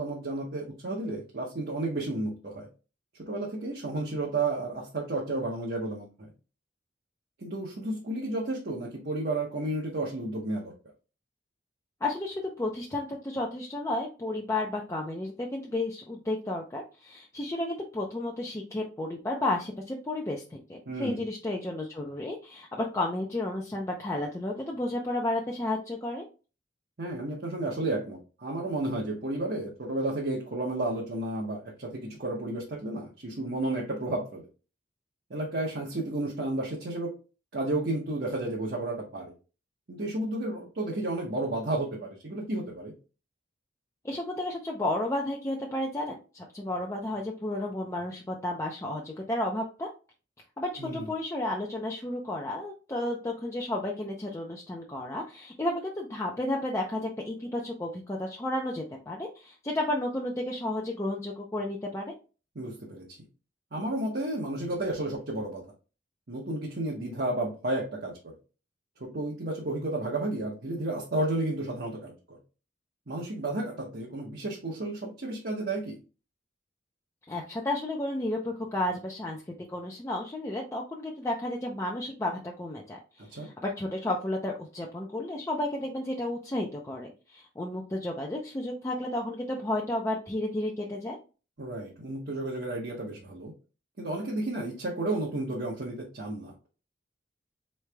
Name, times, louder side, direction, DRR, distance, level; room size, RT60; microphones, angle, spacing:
voice 1, 0.0-2.7 3.1-6.3 7.4-10.7 20.9-21.2 27.0-34.4 35.3-37.1 37.5-39.3 39.9-42.9 50.8-51.1 62.5-63.2 63.7-65.6 66.3-68.3 69.0-72.4 73.1-76.0 83.2-83.5 91.6-93.5 94.0-96.7, right 2 dB, 55° right, -3 dB, 0.9 m, -32 dB
voice 2, 12.0-26.2 44.0-49.9 50.6-62.1 77.3-79.4 79.7-83.0 83.3-91.2, left 1 dB, 15° left, -1 dB, 0.5 m, -32 dB
3.8 x 3.2 x 3.3 m, 0.34 s
head